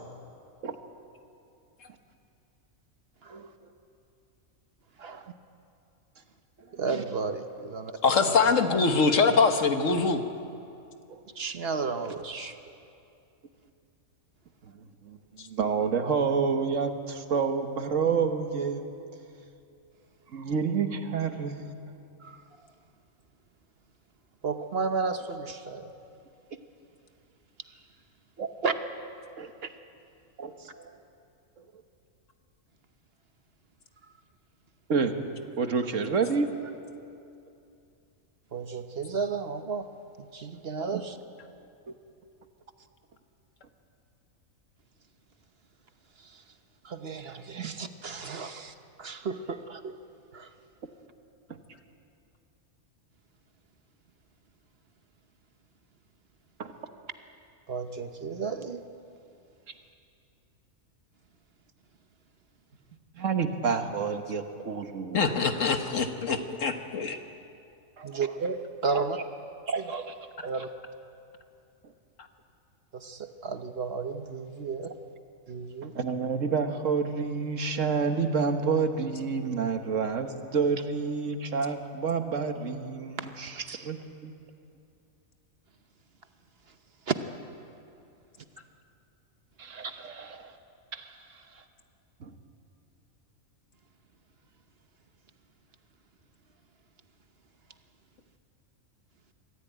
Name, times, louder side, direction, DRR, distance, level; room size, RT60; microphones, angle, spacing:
voice 1, 5.0-5.3 6.8-8.0 8.2-8.4 11.3-12.6 20.3-20.6 22.2-22.4 24.4-25.9 28.6-28.8 29.6-29.7 38.5-39.9 40.2-41.2 46.2-46.4 46.8-50.0 50.3-50.5 57.7-58.8 68.0-69.2 69.8-69.9 70.4-70.7 72.9-74.9 75.5-75.9 83.2-83.3 83.6-83.9 87.1-87.2 89.8-90.1, right 4 dB, 50° right, 8 dB, 1.1 m, -33 dB
voice 2, 8.0-10.2 12.4-12.5 15.4-15.5 65.1-67.2, left 4 dB, 70° left, 6 dB, 1.6 m, -24 dB
voice 3, 14.6-18.9 20.3-21.7 28.4-28.5 29.4-29.5 30.4-30.9 31.6-31.7 34.9-35.1 35.6-36.5 40.9-41.0 41.9-42.0 47.5-47.7 56.6-56.7 63.2-65.3 68.0-68.2 69.7-70.1 70.4-70.5 75.9-84.3 89.6-90.5 90.9-91.6 92.2-92.3, right 5 dB, 65° right, 7 dB, 1.6 m, -29 dB
24.0 x 14.5 x 9.2 m, 2.6 s
omnidirectional pair, 1.4 m